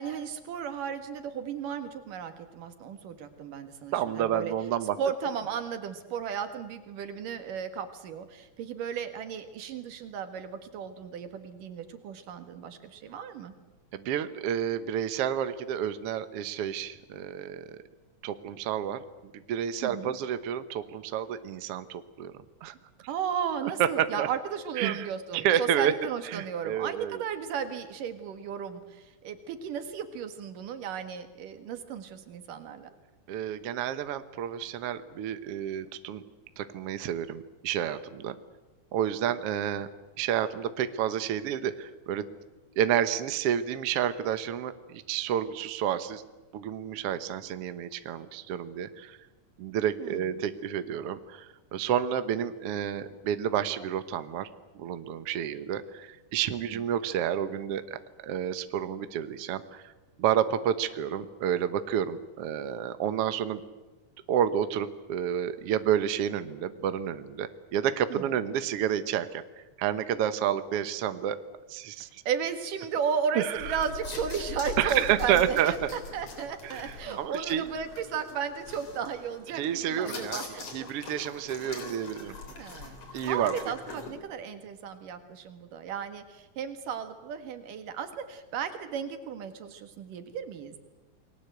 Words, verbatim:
Hani, spor haricinde de hobin var mı? Çok merak ettim aslında, onu soracaktım ben de sana şimdi. Tam da Hani, ben de böyle ondan spor bahsedecektim. tamam anladım, spor hayatın büyük bir bölümünü, eee, kapsıyor. Peki, böyle, hani, işin dışında, böyle, vakit olduğunda yapabildiğin ve çok hoşlandığın başka bir şey var mı? E, bir, eee, bireysel var, iki de öznel, eee, şey, eee, toplumsal var. Bi Hı bireysel hı. puzzle yapıyorum, toplumsalda insan topluyorum. A! Nasıl? Ya, arkadaş oluyorum diyorsun, Evet, sosyallikten hoşlanıyorum. evet, Ay, ne evet. kadar güzel bir şey bu, yorum. Eee, peki nasıl yapıyorsun bunu? Yani, eee, nasıl tanışıyorsun insanlarla? Eee, genelde ben profesyonel bir, eee, tutum takınmayı severim iş hayatımda. O yüzden, eee, iş hayatımda pek fazla şey değil de, böyle, enerjisini sevdiğim iş arkadaşlarımı hiç sorgusuz sualsiz, "Bugün müsaitsen seni yemeğe çıkarmak istiyorum." diye direkt, eee, Hımm. teklif ediyorum. Eee, sonra benim, eee, belli başlı bir rotam var bulunduğum şehirde. İşim gücüm yoksa eğer o gün de, eee, sporumu bitirdiysem bara, pub'a çıkıyorum. Öyle bakıyorum. Eee, ondan sonra orada oturup, eee, ya böyle şeyin önünde, barın önünde ya da Hı kapının hı. önünde sigara içerken, her ne kadar sağlıklı yaşasam da sis Evet, şimdi o orası birazcık soru işareti oldu bende. Ama Onu da şey bırakırsak bence çok daha iyi şeyi olacakmış seviyorum ya, galiba. hibrit yaşamı seviyorum diyebilirim. He. İyi A, var evet, aslında bak ne kadar enteresan bir yaklaşım bu da. Yani hem sağlıklı hem eğle aslında belki de denge kurmaya çalışıyorsun diyebilir miyiz?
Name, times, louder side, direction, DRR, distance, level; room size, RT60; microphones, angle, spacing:
voice 1, 0.0-4.5 5.0-13.5 19.8-20.2 23.1-32.9 50.0-50.3 56.6-56.8 68.1-68.3 72.3-80.9 82.5-90.8, right 7 dB, 85° right, 8 dB, 3.4 m, -35 dB
voice 2, 3.9-5.0 13.9-17.8 18.2-19.0 19.5-22.3 22.6-22.8 23.6-24.3 24.8-25.1 25.3-25.9 26.3-27.2 33.3-36.2 36.6-38.3 38.9-39.9 40.2-42.2 42.8-46.2 46.5-49.2 49.6-54.5 54.7-58.0 58.2-59.9 60.2-63.6 64.3-69.4 69.8-71.4 71.7-72.2 73.3-73.8 74.8-75.9 76.6-77.7 79.5-80.4 80.7-82.4 83.1-83.5, right 10 dB, 60° right, 11 dB, 1.7 m, -30 dB
sound 1, 73.6-84.1, left 4 dB, 50° left, 4.7 m, -42 dB
28.5 x 20.5 x 8.0 m, 1.1 s
omnidirectional pair, 3.7 m